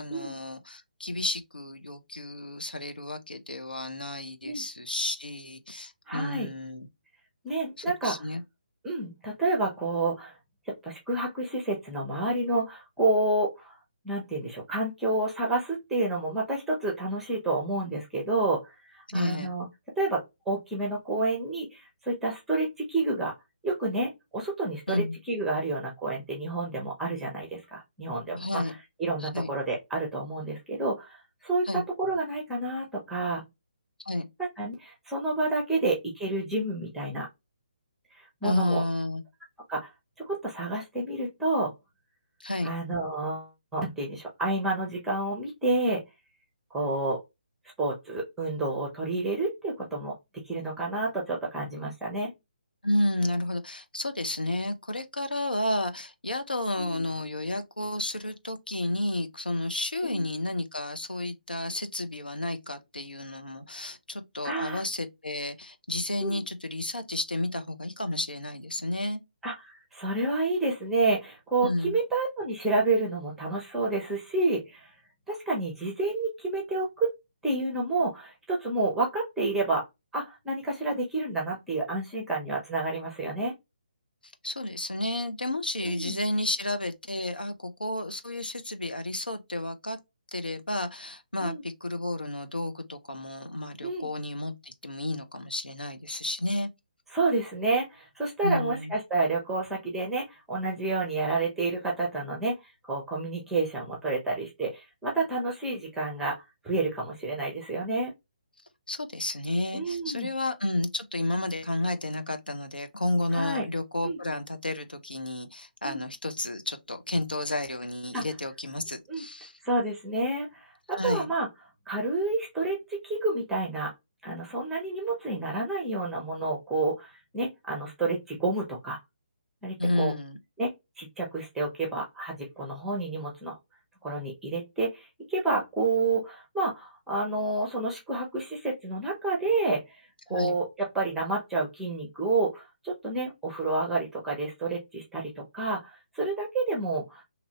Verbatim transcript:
あうん。の、厳しく要求されるわけではないでうん。すし、うはい。ーん、ね、なんか、そうですね。うん、例えばこう、やっぱ宿泊施設の周りの、こう、なんて言うんでしょう、環境を探すっていうのもまた一つ楽しいと思うんですけど、ええ、あの、例えば大きめの公園に、そういったストレッチ器具が、よくね、お外にストレッうん、チ器具があるような公園って日本でもあるじゃないですか。日本でも、まあ、はい、いろんなはい、ところであると思うんですけど、そういっはい、たところがないかなとか、はい。なんかね、その場だけで行けるジムみたいなものもああ、とか、ちょこっと探してみると、はい、あの、なんて言うんでしょう、合間の時間を見て、こう、スポーツ、運動を取り入れるっていうこともできるのかなとちょっと感じましたね。うん、なるほど。そうですね。これからは宿うん、の予約をするときに、その周囲うん。に何かそういった設備はないかっていうのも、ちょっと合わああ、せて、事前うん。にちょっとリサーチしてみた方がいいかもしれないですね。あ、それはいいですね。こう、決うん。めた後に調べるのも楽しそうですし、確かに事前に決めておくっていうのも、一つもう分かっていれば、あ、何かしらできるんだなっていう安心感にはつながりますよね。そうですね。で、もし事うん。前に調べて、あ、ここそういう設備ありそうって分かってれば、まあ、うん。ピックルボールの道具とかも、まあ、旅うん。行に持って行ってもいいのかもしれないですしね。そうですね。そしたらもしうん。かしたら旅行先でね、同じようにやられている方とのね、こうコミュニケーションも取れたりして、また楽しい時間が増えるかもしれないですよね。そうですうね。それん。は、うん、ちょっと今まで考えてなかったので、今後はい。の旅うん。行プラン立てるときに、うん。あの、一つちょっと検討材料に入あ、れておきます。うん、そうですね。あとはい。はまあ、軽いストレッチ器具みたいな、あの、そんなに荷物にならないようなものをこう、ね、あの、ストレッチゴムとか、何うてこん。う、ね、ちっちゃくしておけば、端っこの方に荷物のところに入れていけば、こう、まあ、あの、その宿泊施設の中で、はい。こう、やっぱりなまっちゃう筋肉を、ちょっとね、お風呂上がりとかでストレッチしたりとか、それだけでも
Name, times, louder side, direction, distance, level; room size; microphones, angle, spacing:
voice 1, 0.0-6.9 7.8-8.4 19.1-19.5 24.9-25.2 28.3-28.8 29.2-29.5 31.7-31.9 34.1-34.3 38.4-39.2 42.4-42.7 52.8-69.2 71.6-72.0 84.4-90.0 90.3-96.7 98.4-98.9 108.9-119.5 120.9-121.3 129.8-130.4 140.3-140.5, left 1 dB, 80° left, 0.8 m, -31 dB
voice 2, 6.1-6.5 7.4-8.3 8.8-10.4 10.7-13.8 14.0-19.7 20.0-23.3 23.6-28.6 29.0-31.2 31.4-33.4 34.4-37.3 38.1-38.8 39.7-39.9 40.3-41.7 42.6-46.0 46.7-47.2 47.8-50.1 50.4-52.3 56.8-57.0 60.0-60.2 64.4-64.8 66.2-66.4 69.4-74.9 75.3-77.1 77.4-79.8 80.1-83.5 85.8-86.2 91.4-91.6 93.8-94.1 97.1-102.5 102.9-108.1 109.7-110.3 113.3-113.7 114.0-114.2 115.8-116.0 118.1-118.2 119.1-119.2 119.6-121.5 121.9-123.9 124.2-129.0 129.6-130.1 130.6-133.6 134.0-140.6 140.9-147.2, right 2 dB, 5° right, 0.8 m, -29 dB
2.9 x 2.6 x 2.9 m
figure-of-eight pair, 140°, 5 cm